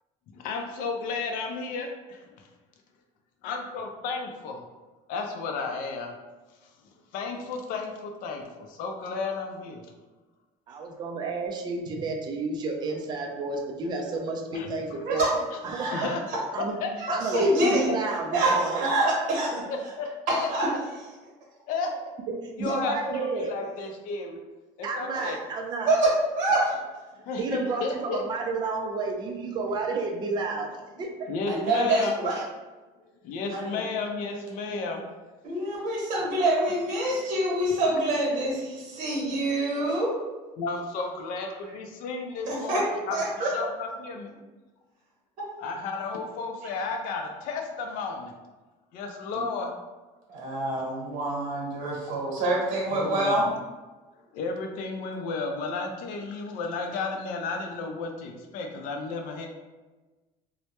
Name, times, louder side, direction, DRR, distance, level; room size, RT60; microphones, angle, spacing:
voice 1, 0.3-2.2 3.4-4.7 5.1-6.2 7.1-9.8 11.9-12.2 14.5-15.0 15.9-16.2 16.8-17.9 19.7-20.5 21.7-22.0 22.6-24.4 24.8-25.4 27.2-28.2 31.3-32.2 33.2-35.1 39.1-39.5 40.6-44.3 45.6-48.3 48.9-49.8 52.9-53.4 54.3-59.5, left 4 dB, 65° left, 3 dB, 0.4 m, -33 dB
voice 2, 10.7-15.3 15.6-16.1 16.5-16.7 17.1-18.8 22.6-23.5 24.8-26.0 27.4-30.7 31.0-31.1, right 3 dB, 30° right, 1 dB, 0.3 m, -31 dB
voice 3, 15.7-16.4 17.0-17.9 18.3-19.7 20.3-20.7 21.0-21.1 25.1-25.3 25.8-26.8 31.5-32.4 33.5-33.8 35.4-40.1 42.5-42.8 43.1-43.5 45.4-45.6 50.3-53.4, right 1 dB, 60° right, -3 dB, 0.9 m, -26 dB
2.1 x 2.0 x 2.8 m, 1.2 s
cardioid pair, 155°, 15 cm